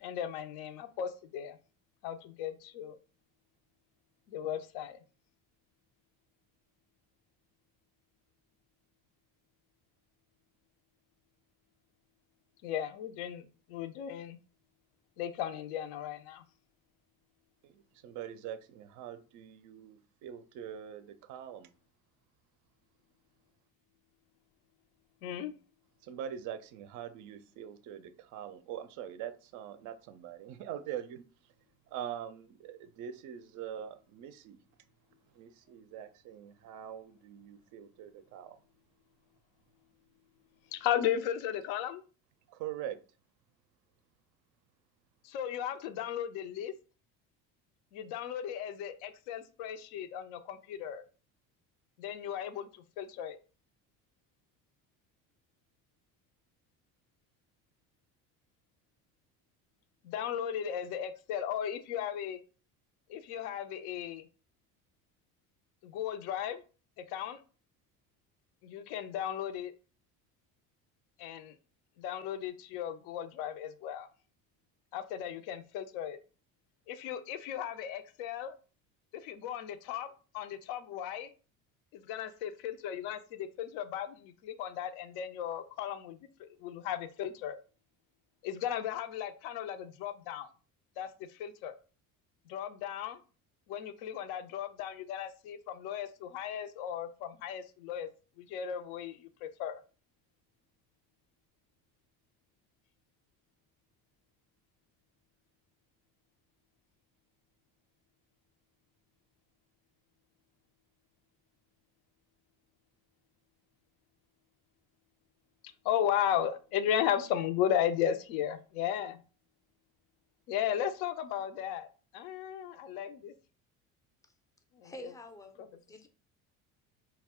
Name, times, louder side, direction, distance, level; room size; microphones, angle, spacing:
voice 1, 0.0-1.6 2.0-3.0 4.3-5.0 12.6-14.4 15.2-16.4 25.2-25.5 40.7-42.0 45.2-46.7 47.9-51.0 52.0-53.4 60.0-62.4 63.1-64.3 65.8-66.6 67.0-67.4 68.6-69.7 71.2-71.6 72.0-74.1 74.9-76.2 76.9-78.6 79.1-81.3 81.9-87.6 88.4-90.5 91.0-91.7 92.5-93.2 93.7-98.1 98.4-99.8 115.8-119.2 120.5-121.9 122.1-123.3 124.7-125.1 125.6-125.7, left 10 dB, 65° left, 0.5 m, -35 dB
voice 2, 17.6-21.7 26.0-31.2 31.9-34.6 35.3-38.6 42.5-43.0, right 10 dB, 50° right, 0.4 m, -43 dB
voice 3, 124.8-126.1, equal, 10° left, 0.4 m, -48 dB
2.2 x 2.0 x 3.5 m
hypercardioid pair, 65°, 42 cm